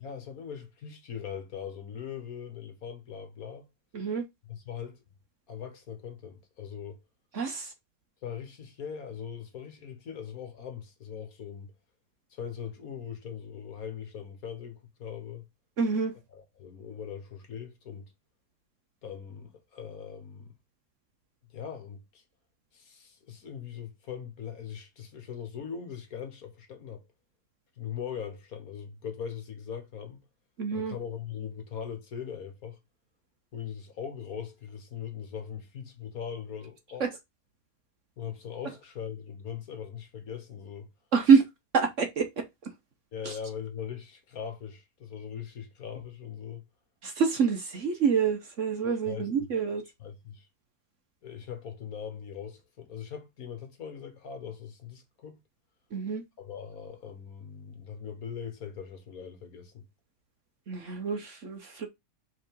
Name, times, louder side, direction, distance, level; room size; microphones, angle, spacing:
voice 1, 0.0-3.7 4.4-5.0 5.5-7.0 8.2-11.7 12.3-15.5 16.3-18.1 19.0-20.5 21.5-22.2 22.7-27.0 27.8-30.2 30.7-32.8 33.5-37.1 38.2-40.9 43.1-46.7 49.0-49.3 50.0-50.5 51.2-55.4 56.4-59.8, left 7 dB, 60° left, 1.5 m, -40 dB
voice 2, 3.9-4.2 7.3-7.7 15.8-16.1 30.6-30.9 37.0-37.1 41.1-41.4 41.7-42.7 43.2-43.4 47.0-49.8 55.9-56.2 60.7-61.9, right 6 dB, 50° right, 1.1 m, -26 dB
5.1 x 3.7 x 5.2 m
omnidirectional pair, 1.9 m